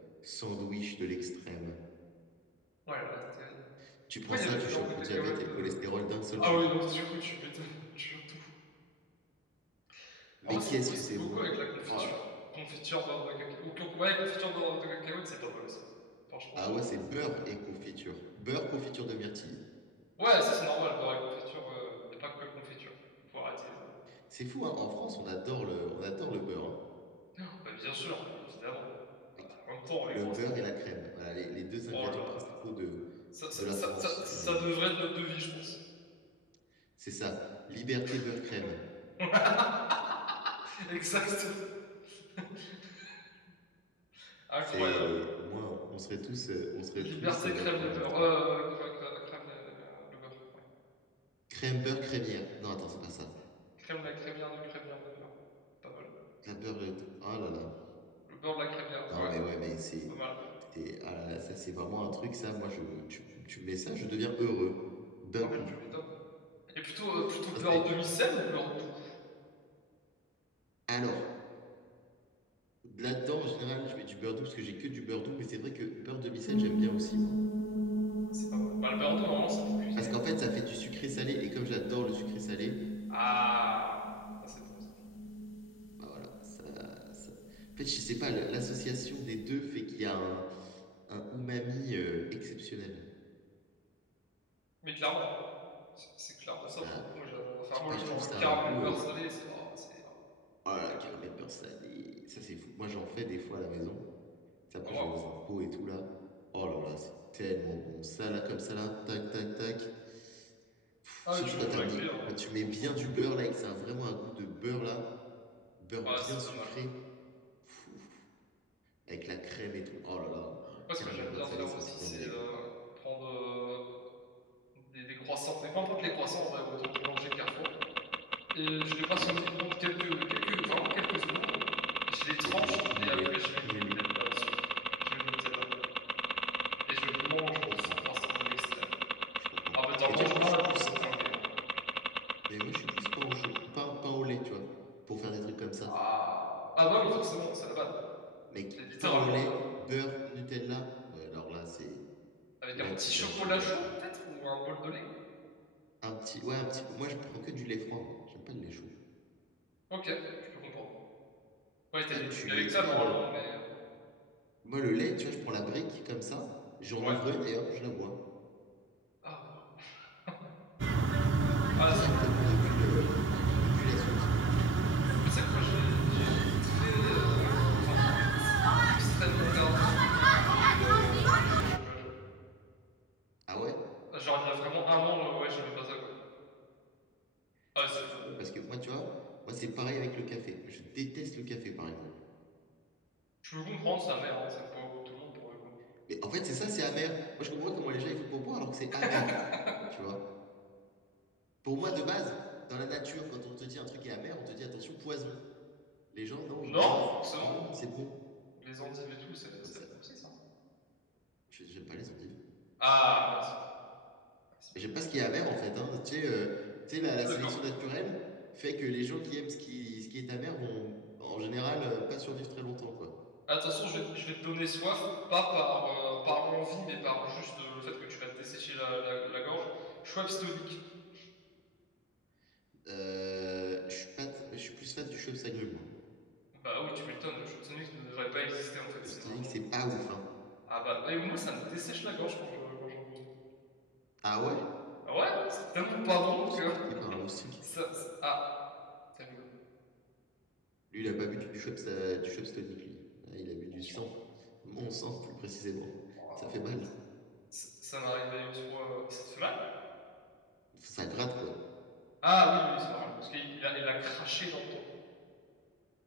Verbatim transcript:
Sandwich de l'extrême. Ouais, là, c'était Tu prends après il y ça, avait tu chopes énormément le de diabète et cacahuètes, le heu cholestérol d'un seul ah oui, jour. non, du coup, tu m'étonnes, surtout. En Mais vrai, ça se qu'est-ce que négocie c'est beaucoup bon! avec la Oh là confiture. là. Confiture, beurre de caca ou con ouais, confiture beurre de cacahuète, c'est pas mal aussi. Ah ouais, c'est Franchement, heu beurre et confiture. Beurre, confiture de myrtille. Ouais, ça, c'est normal, beurre et confiture, heu, il y a pas que confiture. Il faut arrêter, heu C'est fou, hein, en France, on adore le on adore le beurre, hein. Bah, bien sûr, évidemment. Bah, Avec en même temps, les le beurre et croissants, la heu crème. Voilà, les les deux oh ingrédients là là. principaux de Ça ça de la ça ça France, ça heu devrait être notre devise, je pense. C'est ça, liberté beurre crème. Exactement. C'est Incroyable. au moins, on serait tous, heu, on serait tous, Liberté heu, crème d'accord le avec beurre, ça. heu, crè crè crème le le beurre, ouais. Crème beurre crémière. Non, attends, c'est pas ça. Crème la crémière de crémière de beurre. Pas mal. La beurrette, oh là là. Le beurre de la crémière, Non, ouais, mais ouais, mais c'est pas mal. c'est ah là là, ça, c'est vraiment un truc, ça, moi, je tu tu me mets ça, je deviens heureux, d'un Ah bah, coup. tu m'étonnes. Et plutôt, heu, plutôt Ça, beurre c'est demi-sel ou beurre doux? Alors là-dedans, en général, je mets du beurre doux parce que j'ai que du beurre doux, mais c'est vrai que beurre demi-sel, j'aime bien aussi, moi. C'est pas mal. Bah, le beurre doux, normalement, c'est pour Parce cuisiner. qu'en fait, ça fait du sucré salé et comme j'adore le sucré salé Ah! Ça, c'est bon, ça. bah, voilà, ça ça en fait, je sais pas, le l'association des deux fait qu'il y a un un umami, heu, exceptionnel. Mais clairement, c'est c'est clairement ça, pour Ah, le coup, moi, j'adore. Enfin, je sais moi, pas, je trouve genre le ça un caramel beurre peu, heu salé, c'est oh, c'est oh, Oh là là, quelque chose. caramel beurre salé, ça, c'est fou. Moi, j'en fais des fois à la maison. Tu sais, après, je mets dans un Waouh! pot et tout, là. Oh là là, c'est tellement bon. Ça, là, comme ça, là, tac, tac, tac. Ah oui, tu Surtout quand tu manges as avec mis lui, hein, quand tu mets bien franchement. du beurre, là, et que ça a vraiment un goût de beurre, là, beurre Ouais, bien c'est pas mal. sucré. Avec la crème et tout. Oh là là, Moi, ce que caramel j'aime beurre bien salé, faire ça me fait aussi, bien c'est, rêver. heu, prendre, heu, des des croissants, mais peu importe les croissants, en vrai, autant boulanger, Carrefour et je les passe au micro-ondes quelques quelques vraiment quelques secondes. Je les tranche et Il est après je mets une Nutella excellent. dessus. Je mets Nutella et je mange mon Ce croissant de l'extrême. Je comprends. Ah, bah, tu en Mais tu vois, manges moi, je un, suis là, tu plus vas craquer, hein. mais moi, je suis plus pain au cho pain pain au lait, tu vois? Pour faire des trucs comme ça. Ah! Ah bah, oui, forcément, c'est la base. Mec, C'est pain au littéralement la lait, base. beurre, Nutella, ouais, alors là, c'est Avec un là, petit tu là, tu chocolat me chaud, peut-être? Ou un bol de lait? Un petit ouais, un petit peu moi, je prends que du lait froid, moi. J'aime pas le lait chaud. OK, je peux comprendre. Ouais, tu as Ah, des je du lait suis avec ça, très, heu normalement, mais heu Moi, le lait, tu vois, je prends la brique comme ça, j'en Ouais. ouvre une et hop, je la bois. Ah waouh! Ah, c'est bon. Directement depuis le depuis la source. Mais tu sais que moi, j'ai j'ai très, heu, enfin, extrêmement perdu le le lait au chocolat chaud. Ah ouais? Genre, il y a vraiment un an, heu, ouais, j'aimais pas ça, quoi. Ah, c'est fou, hein, parce que moi, tu vois, moi, c'est pareil avec le café. Je déteste le café, par exemple. Je peux comprendre, c'est amer, hein, c'est pas au goût de tout le monde, pour le coup. Mais en fait, c'est ça, c'est amer. Moi, je comprends pas comment les gens, ils font pour boire alors que c'est amer, tu vois? Pour moi, de base, dans la nature, quand on te dit un truc est amer, on te dit: «Attention, poison». Les gens, non, ils Non, pas boivent. Non, forcément. non, c'est bon. Les endives et tout, c'est Donc c'est ça bon aussi, ça. Je j'aime pas les endives. Ah mince. Merci. J'aime pas ce qui est amer, en fait, hein. Tu sais, heu, tu sais, la Je la suis d'accord. sélection naturelle fait que les gens qui aiment ce qui ce qui est amer vont, en général, heu, pas survivre très longtemps, quoi. Attention, je vais je vais te donner soif, pas par, heu, par envie, mais par juste, heu, le fait que tu vas te dessécher la la la gorge. Schweppes tonic. Heu, je suis pas t je suis plus fan du Schweppes agrumes, moi. Bah oui, tu m'étonnes, le Schweppes tonic ne devrait pas exister, en fait, Schweppes c'est tonic, c'est vraiment pas ouf, hein. ah bah et moi, ça me dessèche la gorge quand je quand j'en bois. Ah ouais? Ouais, c'est tellement pas bon Je me suis que fait piquer par un moustique. ça ç ah, c'est rigolo. Lui, il a pas bu du Schweppes, heu, du Schweppes tonic, lui. Ah, il a bu du Attention. sang, mon sang, plus précisément. Ça fait mal. Ç ça m'est arrivé une fois ça te fait mal? Ça gratte, quoi. Ah oui, oui, c'est normal, parce qu'il a il a craché dans ton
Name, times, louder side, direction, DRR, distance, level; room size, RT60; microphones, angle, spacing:
voice 1, 0.2-1.7 3.8-6.4 10.4-11.4 11.9-12.2 16.5-19.6 24.1-26.7 29.4-29.5 30.1-32.2 32.6-33.0 33.5-34.6 37.0-37.3 37.7-38.8 44.7-48.0 51.5-53.3 56.4-56.9 57.2-57.7 59.1-60.1 60.7-64.7 65.2-65.7 67.5-67.8 70.9-71.2 72.8-77.3 80.0-82.7 86.0-86.3 86.6-87.3 87.5-90.8 91.1-93.0 96.8-97.0 97.9-99.0 100.7-104.0 104.7-106.0 106.5-107.1 107.3-110.5 111.0-112.0 112.3-115.0 115.8-116.9 117.7-118.2 119.1-122.4 129.1-129.3 132.4-133.3 133.6-134.0 137.7-138.0 139.4-139.5 140.2-140.9 142.5-144.6 145.1-145.9 148.5-148.6 149.0-149.5 149.9-152.0 152.7-153.6 156.0-158.1 158.5-158.8 162.1-163.1 164.6-166.5 166.8-168.1 171.9-173.1 173.6-174.3 183.5-183.7 188.2-189.0 189.5-192.1 196.1-199.2 200.0-200.2 201.6-202.3 202.7-205.3 206.1-207.0 207.4-208.1 209.7-209.9 211.5-212.3 214.7-218.1 218.6-220.9 221.2-223.1 232.8-235.8 239.0-240.2 244.2-244.6 247.0-247.6 250.9-253.0 253.2-254.1 254.6-256.9 260.8-261.5, right 1 dB, 45° right, 2 dB, 2.5 m, -38 dB
voice 2, 2.9-3.6 4.3-5.7 6.4-8.5 9.9-12.1 12.5-15.8 16.3-16.8 20.2-22.9 23.3-23.9 27.4-28.9 29.4-30.6 31.9-32.6 33.3-35.8 38.1-38.2 39.2-40.2 40.6-41.5 42.0-42.2 42.6-43.2 44.1-45.1 47.0-50.3 53.8-55.3 55.8-56.0 58.3-59.3 60.1-60.3 65.9-66.1 66.8-69.2 78.3-80.1 83.1-84.2 84.4-84.6 94.8-95.3 96.0-99.8 104.8-105.1 111.3-112.2 112.8-112.9 116.0-116.7 120.9-122.6 123.0-124.0 124.8-127.7 128.5-131.5 132.1-134.5 135.0-135.6 136.9-138.9 139.7-141.4 145.8-147.9 149.0-149.5 152.6-155.0 159.9-160.2 160.5-160.9 161.9-163.6 167.0-167.2 169.2-170.1 171.8-172.0 172.3-172.7 175.2-176.3 176.6-178.1 178.3-182.1 184.1-186.0 187.8-188.2 193.4-195.6 199.0-199.2 199.7-199.8 206.6-206.9 207.2-207.6 208.6-209.6 210.1-210.2 212.8-213.5 217.2-217.5 223.5-230.8 231.1-231.3 236.5-239.5 240.7-243.3 245.1-245.4 245.7-246.8 247.6-248.4 249.3-249.4 253.8-253.9 256.2-256.6 257.5-259.6 262.2-264.8, left 1 dB, 50° left, -2 dB, 7.1 m, -35 dB
sound 1, 76.5-89.5, equal, 90° left, 0.9 m, -38 dB
Geiger Counter Clicks, 126.8-143.6, right 2 dB, ahead, 0.9 m, -34 dB
sound 2, 170.8-181.8, right 4 dB, 70° right, 0.7 m, -28 dB
29.0 x 15.0 x 8.0 m, 2.1 s
head